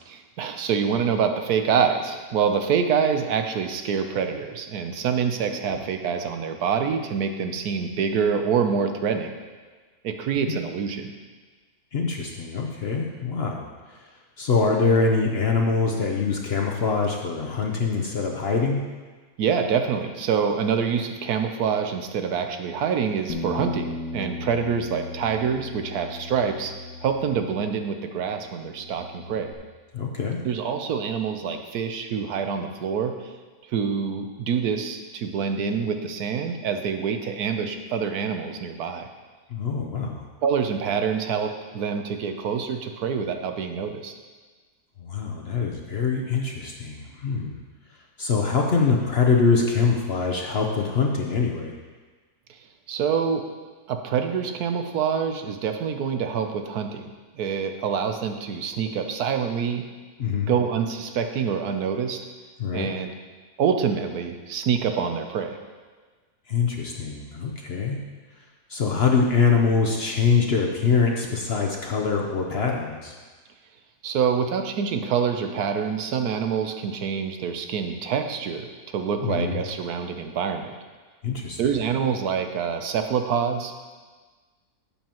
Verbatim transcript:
So you want to know about the fake eyes? Well, the fake eyes actually scare predators, and some insects have fake eyes on their body to make them seem bigger or more threatening. It creates an illusion. Interesting. Okay. Wow. So, are there any animals that use camouflage for hunting instead of hiding? Yeah, definitely. So another use of camouflage instead of actually hiding is for hunting. And predators like tigers, which have stripes, help them to blend in with the grass when they're stalking prey. Okay. There's also animals like fish who hide on the floor, who do this to blend in with the sand as they wait to ambush other animals nearby. Oh, wow. Colors and patterns help them to get closer to prey without being noticed. Wow, that is very interesting. Hmm. So, how can the predator's camouflage help with hunting anyway? So, a predator's camouflage is definitely going to help with hunting. It allows them to sneak up silently, Hmm. go unsuspecting or unnoticed, Right. and ultimately sneak up on their prey. Interesting. Okay. So, how do animals change their appearance besides color or patterns? So, without changing colors or patterns, some animals can change their skin texture to look like a Hmm. surrounding environment. There's Interesting. animals like uh, cephalopods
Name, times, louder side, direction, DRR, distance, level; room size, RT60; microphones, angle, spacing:
voice 1, 0.1-9.3 10.0-11.1 19.4-26.7 27.0-29.5 30.4-33.1 33.7-39.1 40.4-44.1 52.5-52.6 52.9-53.4 53.9-57.0 57.3-59.8 60.5-62.3 62.7-63.1 63.6-65.6 74.0-80.7 81.6-83.7, right 6 dB, 75° right, 6 dB, 1.2 m, -26 dB
voice 2, 11.9-13.7 14.4-18.8 29.9-30.4 39.5-40.2 45.0-47.6 48.2-51.7 60.2-60.5 62.6-62.9 66.5-68.0 68.7-73.1 79.2-79.6 81.2-81.6, left 5 dB, 50° left, 1 dB, 0.8 m, -24 dB
Bass guitar, 23.3-28.1 28.4-29.5, left 3 dB, 80° left, 1.4 m, -37 dB
12.5 x 8.5 x 3.0 m, 1.4 s
omnidirectional pair, 1.7 m